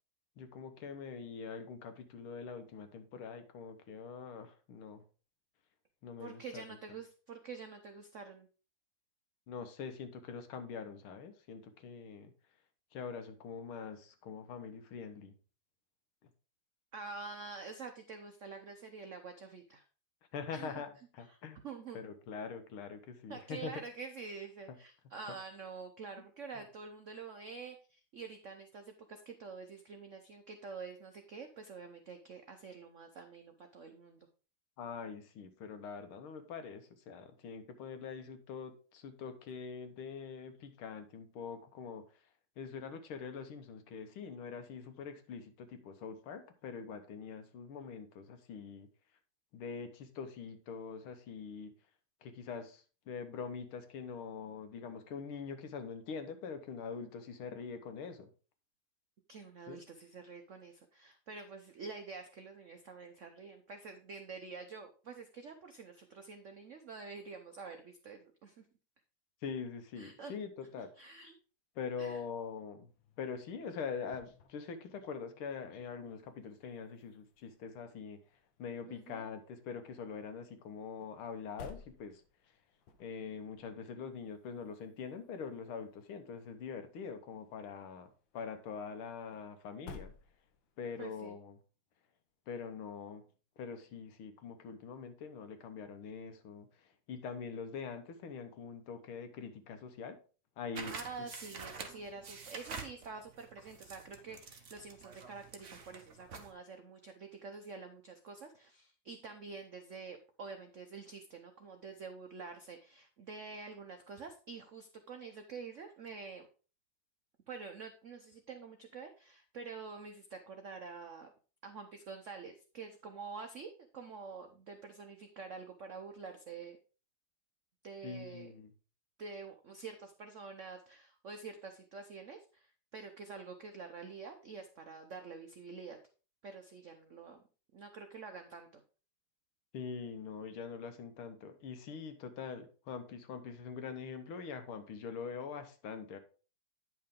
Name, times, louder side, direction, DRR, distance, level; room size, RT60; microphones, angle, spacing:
voice 1, 0.4-5.0 6.0-6.8 9.5-12.3 12.9-15.4 20.3-21.6 21.9-23.7 26.6-26.7 34.8-42.0 42.6-48.9 49.5-51.7 52.2-58.3 59.7-59.8 69.4-70.9 71.8-72.9 73.2-78.2 78.6-82.2 83.0-90.1 90.8-91.6 92.5-93.2 93.6-100.2 100.6-101.0 128.0-128.7 139.7-146.2, left 6 dB, 85° left, 8 dB, 1.9 m, -44 dB
voice 2, 6.2-8.5 16.9-19.8 20.5-20.8 21.3-21.4 21.6-22.0 23.3-34.3 59.3-68.6 70.0-70.3 70.8-71.4 72.0-72.2 78.8-79.3 91.0-91.3 100.9-116.5 117.5-121.3 121.6-126.8 127.8-128.5 129.2-136.0 136.4-137.4 137.7-138.8, right 4 dB, 75° right, 6 dB, 0.7 m, -47 dB
sound 1, 72.8-90.9, left 5 dB, 70° left, 1.8 m, -59 dB
sound 2, 100.8-106.5, right 5 dB, 45° right, 1.2 m, -47 dB
9.4 x 5.8 x 3.6 m, 0.36 s
omnidirectional pair, 2.3 m